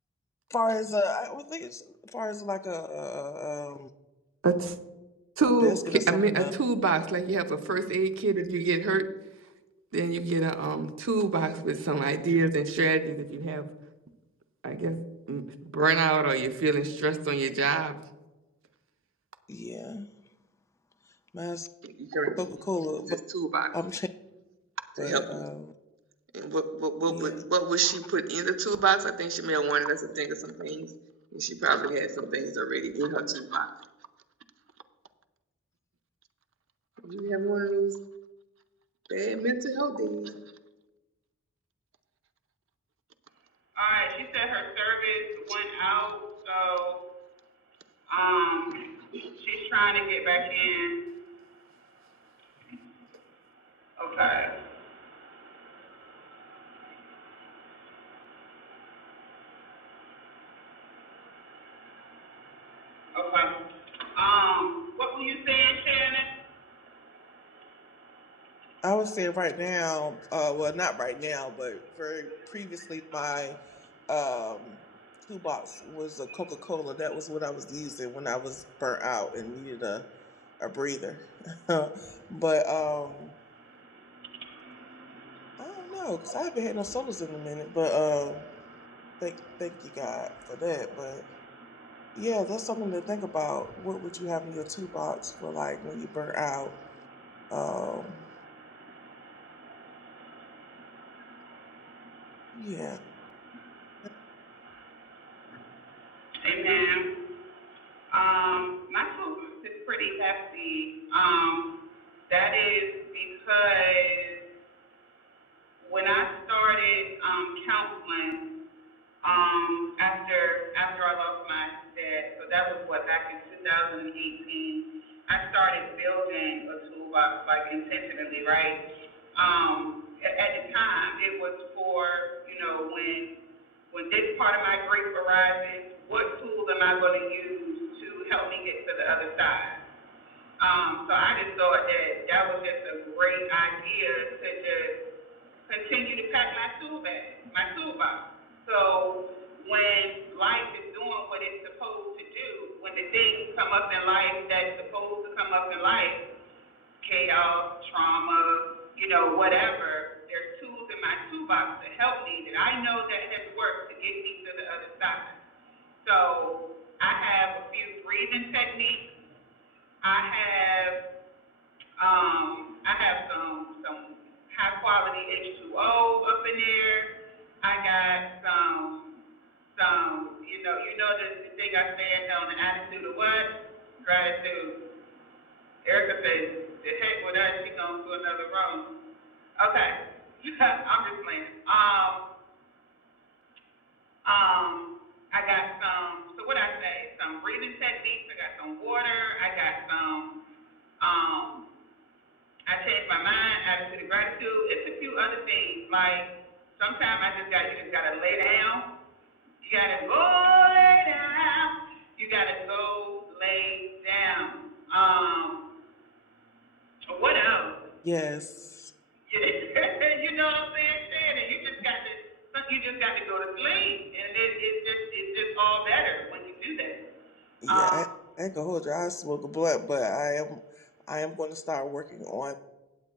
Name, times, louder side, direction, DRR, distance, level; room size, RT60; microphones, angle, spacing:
voice 1, 0.5-3.9 5.6-6.5 19.5-20.1 21.3-21.7 22.4-23.2 23.7-24.1 25.0-25.7 27.1-27.4 68.8-73.6 74.1-74.8 75.3-80.0 80.6-83.3 85.6-88.5 89.2-89.3 89.6-91.2 92.2-96.7 97.5-98.3 102.5-103.0 218.0-218.9 227.6-228.1 228.4-232.5, left 2 dB, 15° left, 10 dB, 0.3 m, -32 dB
voice 2, 4.4-4.8 5.4-9.1 9.9-13.7 14.6-15.0 15.3-18.0 22.1-22.4 22.9-23.7 25.0-25.4 26.3-30.9 31.3-33.7 37.0-37.9 39.1-40.4 49.1-49.3, right 4 dB, 75° right, 8 dB, 0.7 m, -27 dB
voice 3, 43.8-46.2 46.4-47.0 48.1-50.9 52.7-52.8 54.0-64.7 65.0-66.6 84.1-86.0 88.8-89.2 91.3-92.3 97.2-97.5 98.5-102.7 103.2-111.7 112.3-112.9 113.1-114.4 115.8-118.4 119.2-123.2 123.5-124.8 125.3-129.9 130.2-133.3 133.9-135.8 136.1-144.9 145.7-148.2 148.7-149.2 149.6-151.5 151.8-152.0 152.3-154.7 154.9-156.2 157.0-158.6 159.0-163.7 164.0-165.3 166.1-166.6 167.0-169.0 170.0-170.9 172.0-174.1 174.5-177.1 177.6-179.1 179.8-181.3 181.6-183.5 184.0-184.7 185.8-188.8 189.5-190.0 190.4-192.2 194.2-194.8 195.3-200.3 201.0-201.5 202.7-206.2 206.8-208.8 209.6-211.7 212.2-215.6 217.1-217.7 219.3-222.1 222.5-227.0 227.7-228.0, right 4 dB, 60° right, 4 dB, 1.8 m, -27 dB
17.5 x 8.3 x 2.3 m, 1.0 s
head